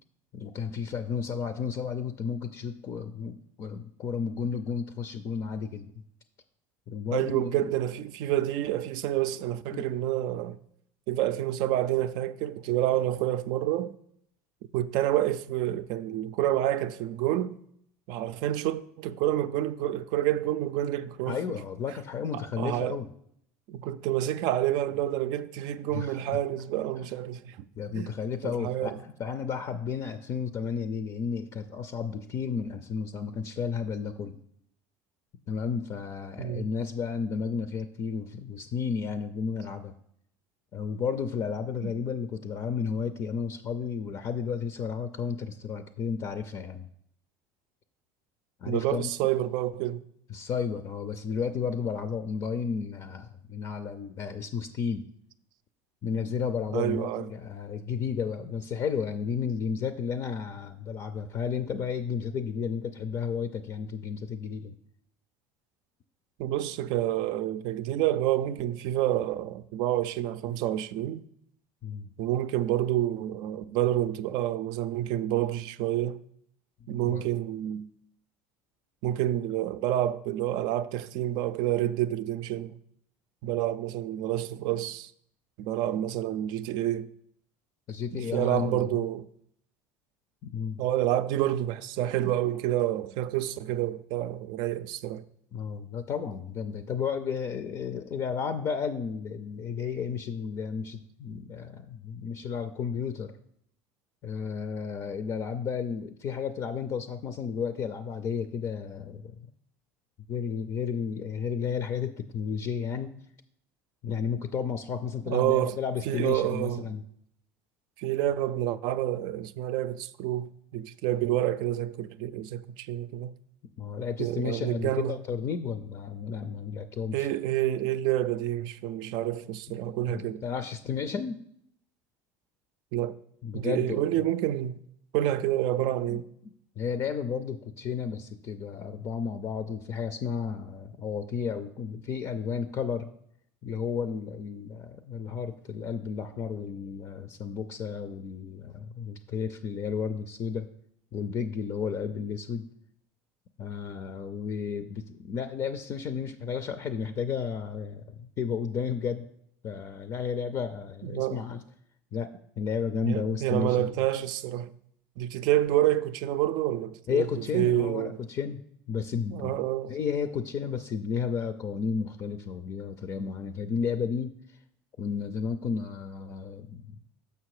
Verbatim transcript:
وكان في في ألفين وسبعة ألفين وسبعة دي كنت ممكن تشوط كو- كوره من الجون للجون تخش جون عادي جدا. وبرضه ايوه بجد، انا في فيفا دي في ثانيه، بس انا فاكر ان انا فيفا ألفين وسبعة دي، انا فاكر كنت بلعب انا واخويا في مره، كنت انا واقف، كان الكرة معايا كانت في الجون، وعارفين شوت الكرة من الجون، الجو- الكرة جت جون من الجون للجون. ايوه والله كانت حاجه متخلفه ع- قوي. وكنت ماسكها عليه بقى، اللي هو ده انا جبت فيه الجون من الحارس بقى ومش عارف ايه. كانت متخلفه كانت قوي. حاجة. فاحنا بقى حبينا ألفين وثمانية دي لان كانت اصعب بكتير من ألفين وسبعة، ما كانش فيها الهبل ده كله. تمام. مم. فالناس بقى اندمجنا فيها كتير وف- وسنين يعني بدنا نلعبها. وبرضه في الالعاب الغريبه اللي كنت بلعبها من هوايتي انا واصحابي ولحد دلوقتي لسه بلعبها، كاونتر سترايك، اكيد انت عارفها يعني. ده عارف بقى في كام؟ السايبر بقى وكده. في السايبر اه، بس دلوقتي برضه بلعبها اونلاين آه، من على ال- اسمه ستيم. منزلها بلعبها ايوه اونلاين عارف. آه، الجديده بقى، بس حلوه يعني. دي من الجيمزات اللي انا بلعبها. فهل انت بقى ايه الجيمزات الجديده اللي انت بتحبها، هوايتك يعني في الجيمزات الجديده؟ بص ك... كجديدة اللي هو ممكن فيفا أربعة وعشرين أو خمسة وعشرين، مم. وممكن برضو فالورنت بقى، مثلا ممكن بابجي شوية، ممكن ممكن بلعب اللي هو ألعاب تختيم بقى وكده، ريد ديد ريديمشن، بلعب مثلا ذا لاست اوف اس، بلعب مثلا جي تي ايه. بس جي تي ايه في العاب عندي. برضو، مم. اه الالعاب دي برضو بحسها حلوه قوي كده، فيها قصه كده وبتاع، رايقه الصراحه. اه لا طبعا جامدة. طب هو ال- الالعاب بقى ال- اللي هي مش ال مش ال مش اللي على الكمبيوتر. آه الالعاب بقى ال- في حاجه بتلعبها انت واصحابك مثلا دلوقتي، العاب عاديه كده، غير غير غير اللي هي الحاجات التكنولوجيه يعني. يعني ممكن تقعد مع اصحابك مثلا تلعب اه لعبه، تلعب في استيميشن اه مثلا. في لعبه بنلعبها اسمها لعبه سكرو، دي بتتلعب بالورق كده، زي الكوتشينه زي الكوتشينه كده. ما هو لعبت آه، استيميشن قبل كده بنتجمع. ترنيب ولا لا ما لعبتهمش؟ ايه ايه ايه اللعبه دي؟ مش فاهم، مش عارف الصراحه، اقولها ما كده. بتلعبش استيميشن لا. دي بجد ايه؟ قول لي، والله. ممكن قولها كده، عباره عن ايه؟ هي لعبة برضه بكوتشينة، بس بتبقى أربعة مع بعض، وفي حاجة اسمها أواطيع، وفي ألوان كلر اللي هو ال- ال- الهارت، القلب الأحمر، والسمبوكسة، وال- والقيف اللي هي الورد السوداء، والبيج اللي هو القلب الأسود. آه وبت... لا لعبة ستيشن دي مش محتاجة شرح، دي محتاجة تبقى قدامي بجد. فلا هي لعبة لا، اسمها، لا اللعبة جامدة هي هي أوي. انا ما لعبتهاش الصراحه. دي بتتلعب بورق الكوتشينه برضو ولا هي بتتلعب في؟ كوتشينة اه، ورق كوتشينة بس ب... آه آه. هي هي كوتشينة بس ليها بقى قوانين مختلفة وليها طريقة معينة. فدي اللعبة دي كنا زمان كنا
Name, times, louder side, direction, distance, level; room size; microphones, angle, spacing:
voice 1, 0.3-5.9 6.9-7.7 9.7-9.9 21.3-23.1 25.9-26.2 27.0-27.1 27.8-34.4 35.5-39.9 40.7-46.9 48.6-49.1 50.3-55.0 56.0-64.7 71.8-72.1 77.1-77.2 87.9-89.0 90.4-90.8 95.5-103.4 104.2-109.3 110.3-113.2 114.0-117.0 123.8-127.3 130.1-131.4 133.4-134.3 136.1-136.2 136.8-143.1 143.6-150.7 151.1-152.7 153.6-159.3 159.6-161.6 162.1-162.3 162.6-163.9 167.1-168.6 168.9-169.5 169.9-174.3 175.0-177.1, left 6 dB, 45° left, 0.5 m, -32 dB
voice 2, 7.1-10.6 11.1-14.0 14.7-17.6 18.1-21.4 22.3-23.0 23.7-27.7 27.9-28.1 28.4-29.0 36.4-36.7 41.8-41.9 48.7-50.0 56.7-57.3 66.4-71.3 72.2-76.2 76.9-77.9 79.0-82.7 83.4-85.1 85.6-87.1 88.1-89.2 90.8-95.2 115.3-115.8 116.1-116.8 118.0-123.3 124.2-125.2 127.1-130.4 132.9-133.2 133.5-134.8 135.1-136.3 161.0-161.4 163.0-164.7 165.2-167.3 167.5-168.2 169.3-169.9, right 13 dB, 65° right, 0.4 m, -28 dB
6.7 x 5.7 x 4.8 m
supercardioid pair, 115°, 8 cm